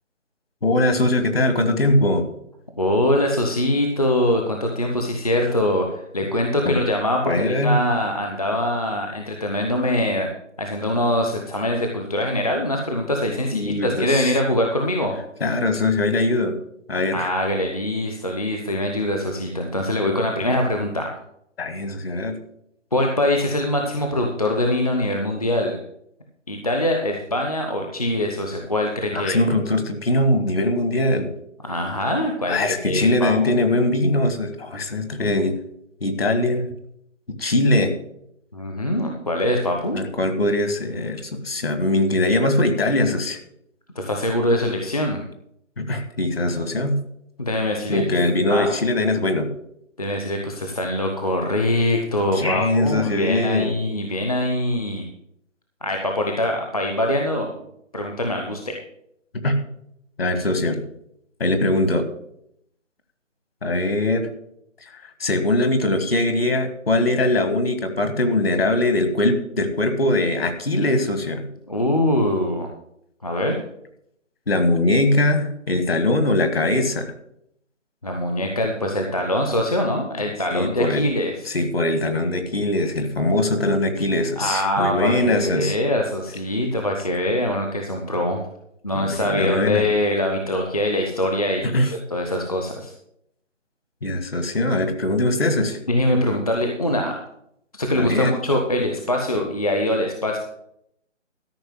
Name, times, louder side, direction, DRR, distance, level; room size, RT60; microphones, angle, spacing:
voice 1, 0.6-2.3 6.6-6.8 7.3-7.7 13.5-14.4 15.4-16.6 16.9-17.3 21.6-22.4 29.1-31.3 32.5-35.6 36.0-36.7 37.4-37.9 39.9-43.4 45.8-47.0 47.9-49.5 52.3-53.7 59.4-59.6 60.2-60.8 61.4-62.0 63.6-64.3 64.9-71.5 74.5-77.1 80.5-81.1 81.5-85.8 88.9-89.9 91.6-91.9 94.0-95.8 97.9-98.3, left 2 dB, 50° left, 7 dB, 1.9 m, -21 dB
voice 2, 2.8-10.3 10.6-15.2 17.1-21.2 22.9-25.8 26.5-29.4 31.6-32.6 32.8-33.5 38.5-40.0 44.0-45.2 47.4-48.0 48.5-48.7 50.0-55.1 55.8-57.5 57.9-58.8 71.7-72.7 73.2-73.6 78.0-81.5 84.4-88.4 88.8-91.7 92.1-92.9 95.9-97.1 97.8-100.4, left 1 dB, 30° left, 2 dB, 0.9 m, -23 dB
13.0 x 5.6 x 7.4 m, 0.75 s
hypercardioid pair, 175°, 38 cm